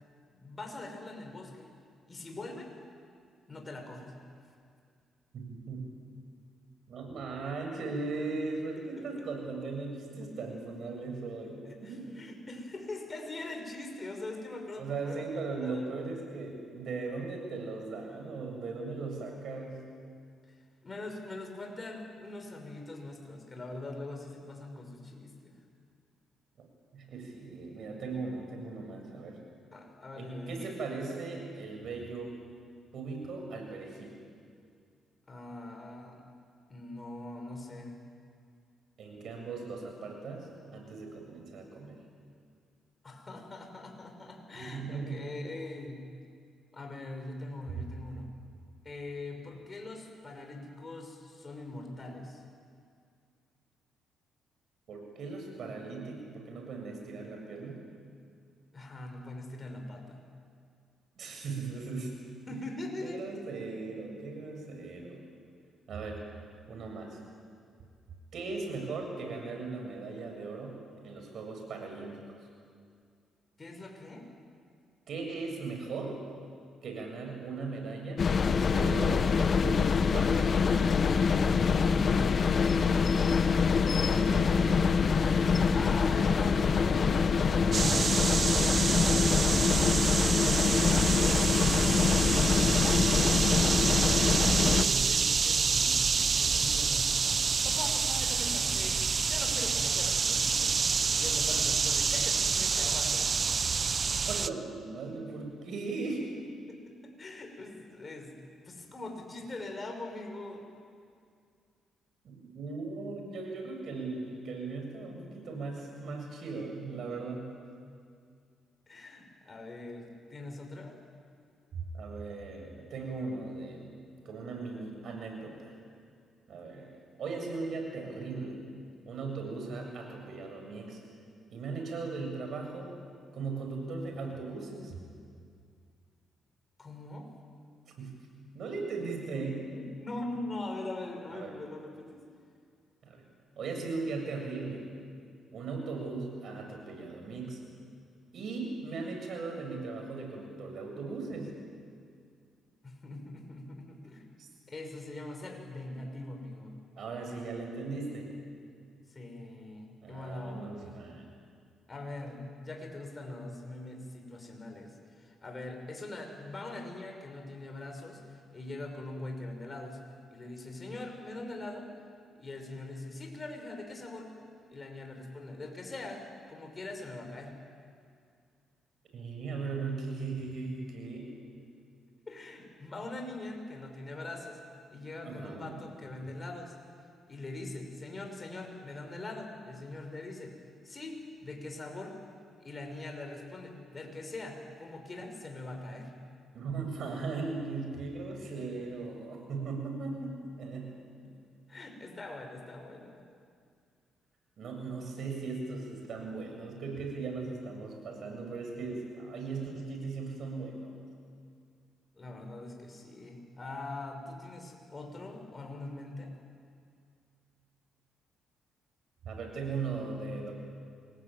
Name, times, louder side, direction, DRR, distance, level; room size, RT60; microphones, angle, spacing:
voice 1, 0.3-1.7 2.1-2.7 3.5-4.1 11.8-15.9 20.8-25.6 29.7-30.7 35.3-36.2 36.7-37.9 43.0-46.0 46.7-48.3 48.8-52.4 58.7-60.2 62.5-63.2 73.6-74.3 85.7-88.8 89.8-103.4 106.7-108.3 108.6-110.7 118.9-121.0 136.8-137.3 139.7-142.2 152.8-154.3 154.7-156.8 159.1-161.0 161.9-170.0 170.3-171.9 172.4-174.3 174.7-177.5 182.3-184.6 184.9-186.7 187.3-190.5 190.8-192.2 192.6-196.1 201.7-203.2 212.2-216.3, left 2 dB, 30° left, 3 dB, 5.8 m, -42 dB
voice 2, 5.3-5.9 6.9-12.1 14.8-19.9 26.9-29.4 30.2-32.3 32.9-34.1 39.0-42.0 44.5-45.3 47.7-47.8 54.9-57.8 61.2-62.1 62.5-62.6 63.0-65.2 65.9-66.2 66.7-67.2 68.3-72.4 75.1-76.2 76.8-78.3 78.6-81.1 83.9-84.9 85.3-85.6 87.7-88.0 104.3-106.3 112.2-117.5 121.7-123.9 124.2-125.7 126.5-128.6 129.1-131.0 131.5-132.9 133.3-135.0 138.0-138.2 138.5-139.7 141.3-141.5 143.0-143.2 143.6-144.8 145.5-147.6 148.3-151.5 154.4-154.5 157.0-158.3 160.0-161.3 179.1-181.3 185.2-185.8 196.5-201.0 204.6-210.9 219.2-220.5, right 4 dB, 65° right, 2 dB, 7.5 m, -38 dB
sound 1, 78.2-94.8, left 5 dB, 45° left, 1.2 m, -25 dB
sound 2, 87.7-104.5, right 5 dB, 40° right, 0.8 m, -28 dB
28.0 x 21.0 x 9.3 m, 2.2 s
cardioid pair, 90°, 0 cm